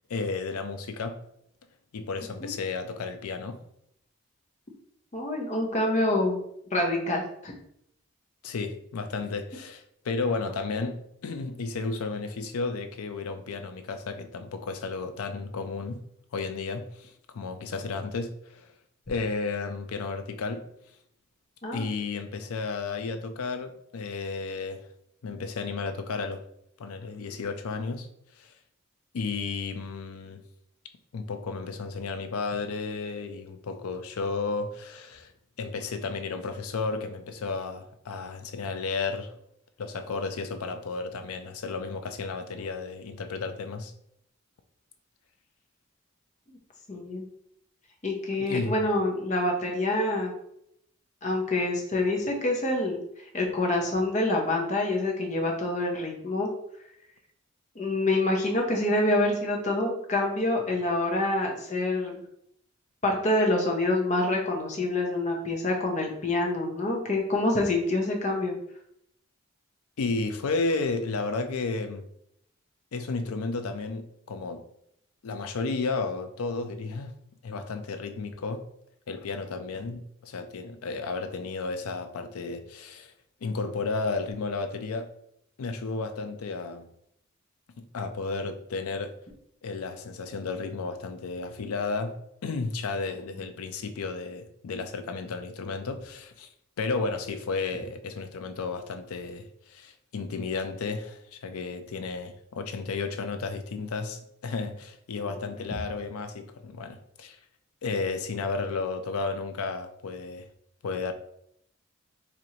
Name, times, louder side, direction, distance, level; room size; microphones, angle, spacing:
voice 1, 0.1-1.2 1.9-3.6 8.4-16.0 16.3-18.7 19.1-20.6 21.7-24.9 25.2-26.4 26.8-28.1 28.4-28.5 29.1-30.4 31.1-35.3 35.6-39.3 39.8-43.9 48.4-48.8 70.0-72.0 72.9-74.6 75.2-77.1 77.4-78.7 79.1-83.1 83.4-85.1 85.6-86.9 87.8-89.2 89.6-92.2 92.4-96.5 96.8-107.4 107.8-110.5 110.8-111.1, left 4 dB, 85° left, 0.4 m, -33 dB
voice 2, 5.1-6.4 6.7-7.5 21.6-21.9 46.9-47.3 48.0-50.3 51.2-53.0 53.3-56.5 57.8-62.2 63.0-68.5 105.3-105.4, left 2 dB, 35° left, 0.7 m, -26 dB
4.3 x 2.5 x 2.8 m
head